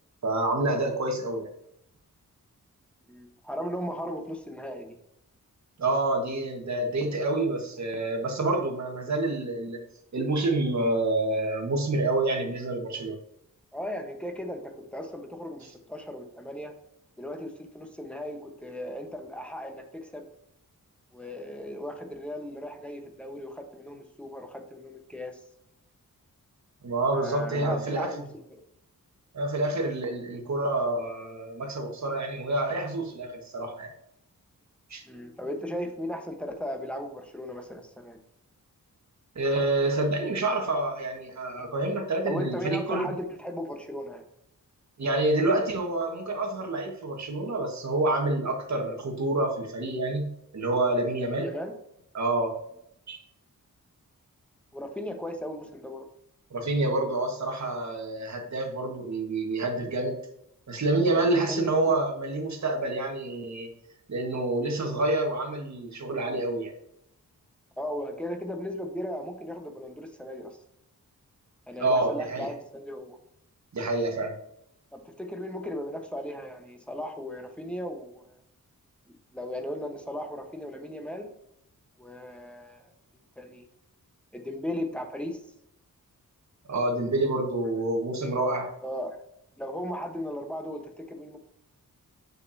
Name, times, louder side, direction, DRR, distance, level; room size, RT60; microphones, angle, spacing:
voice 1, 0.2-1.5 5.8-9.8 10.1-13.2 26.8-28.1 29.3-33.9 34.9-35.0 39.3-43.1 45.0-51.5 52.1-52.6 53.1-53.2 56.5-60.2 60.7-63.7 64.1-66.7 71.8-72.5 73.7-74.4 86.7-88.7, right 2 dB, 55° right, 2 dB, 1.5 m, -28 dB
voice 2, 3.1-5.0 13.7-16.7 17.2-20.3 21.1-25.4 27.1-28.7 35.1-38.2 42.3-44.3 51.2-51.7 54.7-56.1 61.1-61.6 67.8-70.6 71.7-73.2 74.9-78.3 79.1-81.3 82.0-82.9 83.4-83.6 84.3-85.5 88.8-89.2 89.6-91.4, left 1 dB, 5° left, 4 dB, 1.1 m, -36 dB
6.8 x 6.7 x 2.8 m, 0.76 s
wide cardioid pair, 120°, 34 cm